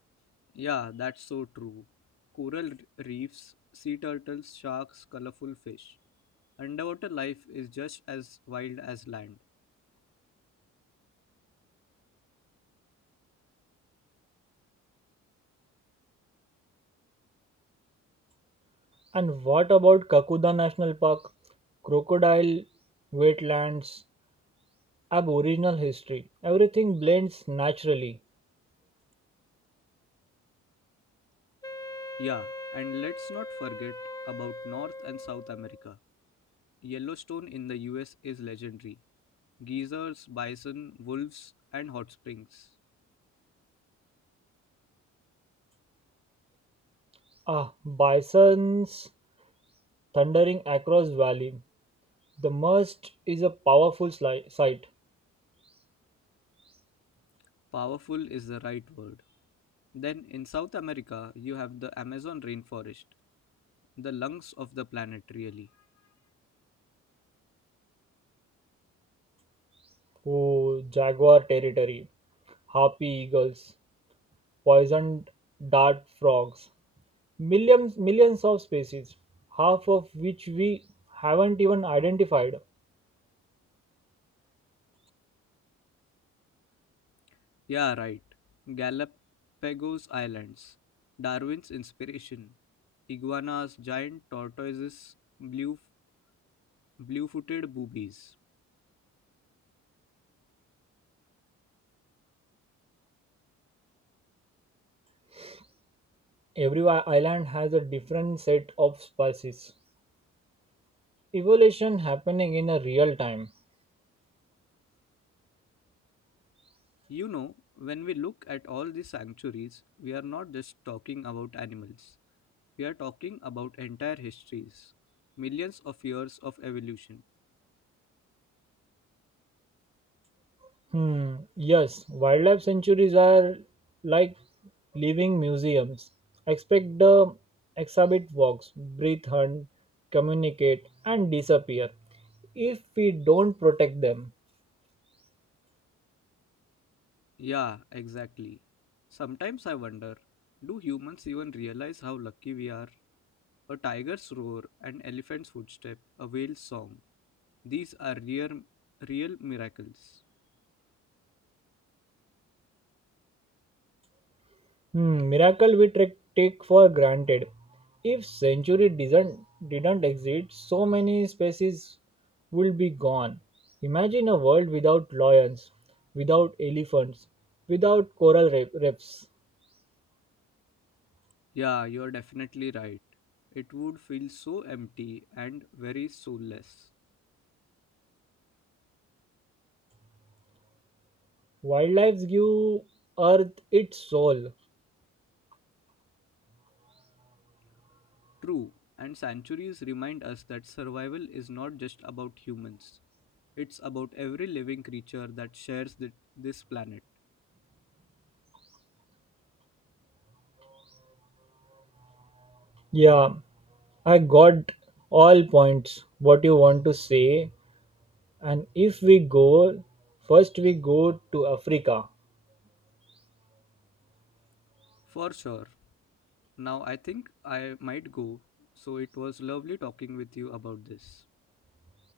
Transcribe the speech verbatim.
Yeah, that's so true. Coral r- reefs, sea turtles, sharks, colorful fish. Underwater life is just as wild as land. And what about Kakuda National Park? Crocodile, wetlands, aboriginal history. Everything blends naturally. Yeah, and let's not forget about North and South America. Yellowstone in the U S is legendary. Geysers, bison, wolves, and hot springs. Ah, bisons thundering across valley. The must is a powerful sli- sight. Powerful is the right word. Then in South America, you have the Amazon rainforest, the lungs of the planet, really. Oh, jaguar territory, harpy eagles, poisoned dart frogs, millions millions of species, half of which we haven't even identified. Yeah, right. Galapagos Islands, Darwin's inspiration. Iguanas, giant tortoises, blue blue-footed boobies. Every i- island has a different set of species. Evolution happening in a real time. You know, when we look at all these sanctuaries, we are not just talking about animals. We are talking about entire histories, millions of years of evolution. Hmm. Yes, wildlife sanctuaries are like living museums. Expect the exhibit walks, breathe, hunt, communicate, and disappear if we don't protect them. Yeah, exactly. Sometimes I wonder, do humans even realize how lucky we are? A tiger's roar, an elephant's footstep, a whale's song. These are real, real miracles. Hmm, miracle we tra- take for granted. If century didn't didn't exist, so many species would be gone. Imagine a world without lions, without elephants, without coral re- reefs. Yeah, you're definitely right. It would feel so empty and very soulless. Wildlife give Earth its soul. True, and sanctuaries remind us that survival is not just about humans, it's about every living creature that shares thi- this planet. Yeah, I got all points. What you want to say? And if we go, first we go to Africa. For sure. Now, I think I might go, so it was lovely talking with you about this.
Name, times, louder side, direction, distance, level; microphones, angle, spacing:
voice 1, 0.5-1.9 2.3-6.0 6.6-9.4 32.2-34.0 34.3-36.0 36.8-39.0 39.6-42.7 57.7-59.2 59.9-63.0 64.0-65.7 87.7-88.2 88.7-89.1 89.6-90.7 91.2-92.5 93.1-95.1 95.4-95.8 97.0-98.3 117.1-122.1 122.8-124.9 125.4-127.2 147.4-148.6 149.1-150.2 150.6-152.9 153.7-157.0 157.6-158.6 159.0-160.2 181.5-183.0 183.5-186.9 198.4-198.7 199.0-203.0 203.6-207.0 225.1-225.7 226.6-228.4 228.8-231.2, left 9 dB, 60° left, 3.8 m, -36 dB
voice 2, 19.1-21.2 21.8-22.6 23.1-24.0 25.1-28.2 47.5-49.1 50.1-51.6 52.4-52.9 53.3-54.8 70.3-72.1 72.7-73.5 74.7-75.2 75.6-76.5 77.4-79.1 79.5-80.8 81.1-82.6 105.4-105.6 106.6-109.5 111.3-113.5 130.9-133.6 134.0-134.3 134.9-136.0 136.5-137.4 137.8-139.7 140.1-141.9 142.6-144.3 164.9-167.5 168.0-171.9 172.5-173.4 173.8-175.6 176.1-177.1 177.7-179.2 191.6-192.8 193.2-194.5 212.9-213.4 214.0-214.6 215.1-217.5 218.4-219.8 220.3-222.1, right 3 dB, 20° right, 4.3 m, -22 dB
Wind instrument woodwind instrument, 31.6-35.9, left 1 dB, 10° left, 1.7 m, -40 dB
cardioid pair, 90°, 30 cm